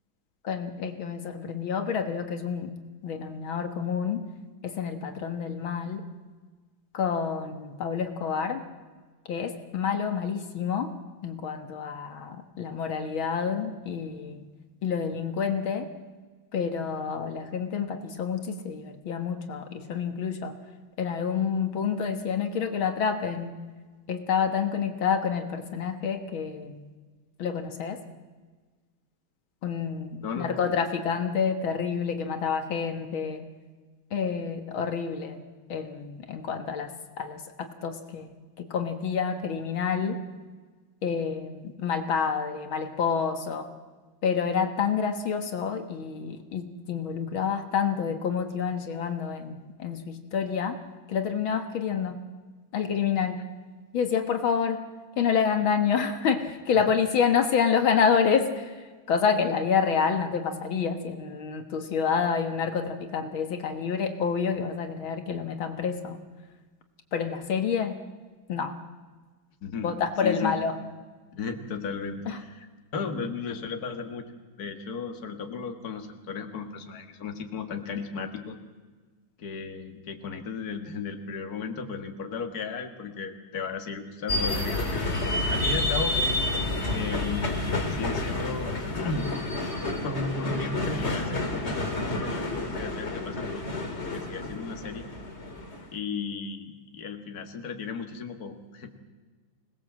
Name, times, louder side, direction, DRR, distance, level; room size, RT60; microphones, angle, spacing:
voice 1, 0.4-2.7 3.0-4.2 4.6-6.1 6.9-8.6 9.3-10.9 11.2-14.5 14.8-15.9 16.5-20.6 21.0-23.5 24.1-26.9 27.4-28.0 29.6-33.4 34.1-35.4 35.7-36.9 37.2-40.2 41.0-43.7 44.2-50.8 51.1-52.2 52.7-53.4 53.9-54.8 55.2-66.2 67.1-68.0 68.5-68.8 69.8-70.7 72.3-72.4, left 6 dB, 75° left, 6 dB, 2.3 m, -28 dB
voice 2, 30.2-30.5 56.7-56.8 69.6-70.0 70.2-70.6 71.3-72.7 72.9-74.3 74.6-78.6 79.4-85.1 85.5-86.2 86.9-89.4 89.8-93.6 94.1-95.1 95.9-98.9, left 5 dB, 50° left, 5 dB, 2.1 m, -35 dB
sound 1, 84.3-95.9, left 2 dB, 30° left, 2.5 m, -29 dB
26.0 x 19.5 x 7.5 m, 1.4 s
omnidirectional pair, 2.2 m